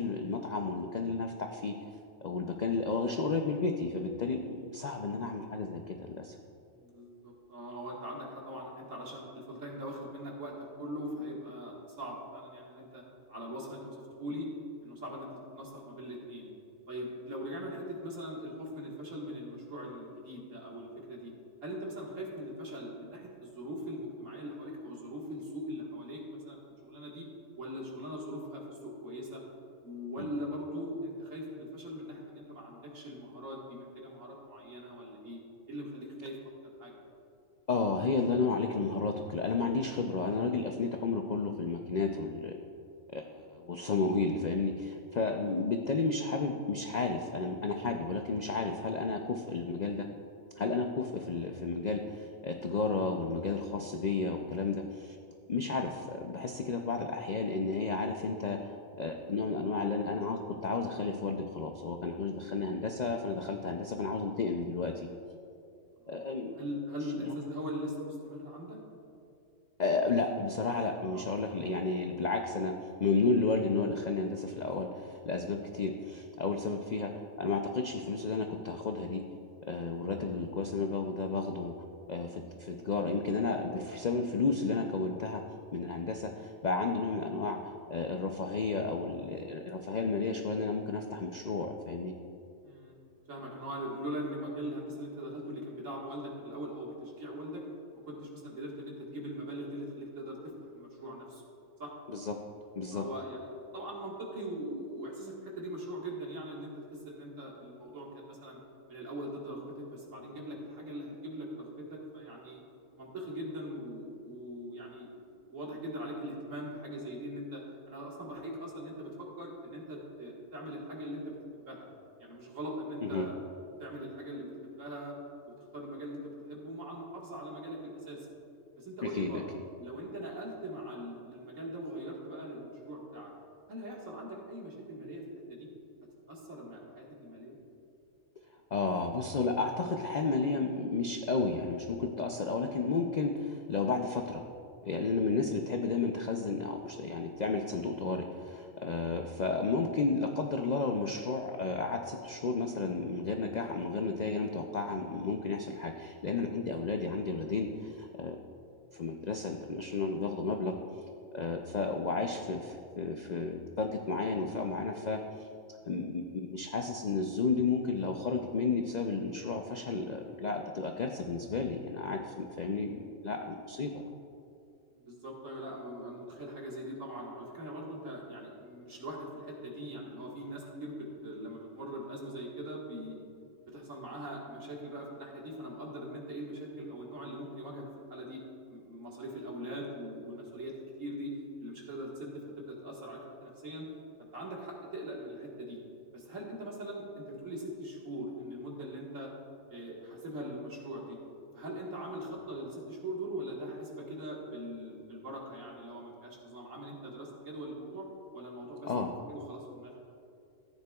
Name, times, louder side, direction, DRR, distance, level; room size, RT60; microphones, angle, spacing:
voice 1, 0.0-1.7 2.2-6.4 30.2-30.3 37.7-42.6 43.1-50.1 50.6-55.2 55.5-58.7 59.0-65.1 66.1-66.6 69.8-72.7 73.0-77.1 77.4-79.2 79.7-81.7 82.1-85.4 85.7-92.1 102.1-102.4 102.8-103.0 123.0-123.3 129.0-129.4 138.7-144.4 144.8-158.4 158.9-160.7 161.3-165.5 165.8-174.0 208.8-209.1, left 4 dB, 75° left, 3 dB, 0.4 m, -32 dB
voice 2, 6.7-13.0 13.3-14.5 14.8-16.5 16.9-21.3 21.6-27.3 27.6-29.4 29.8-35.4 35.7-36.4 36.8-37.0 45.5-45.6 66.0-68.8 71.0-71.3 92.6-92.9 93.3-97.6 97.9-101.4 101.8-101.9 102.9-108.6 108.9-112.6 113.0-117.6 117.9-121.9 122.2-123.3 123.8-125.2 125.7-128.3 128.8-129.5 129.8-133.3 133.7-135.2 135.5-135.7 136.3-137.6 174.9-183.2 183.7-188.4 188.7-190.7 191.0-191.3 191.6-193.9 194.2-195.8 196.1-199.3 199.7-201.2 201.5-208.1 208.3-208.9 209.3-210.0, equal, 65° right, -3 dB, 2.1 m, -41 dB
14.5 x 9.6 x 2.3 m, 2.5 s
omnidirectional pair, 1.4 m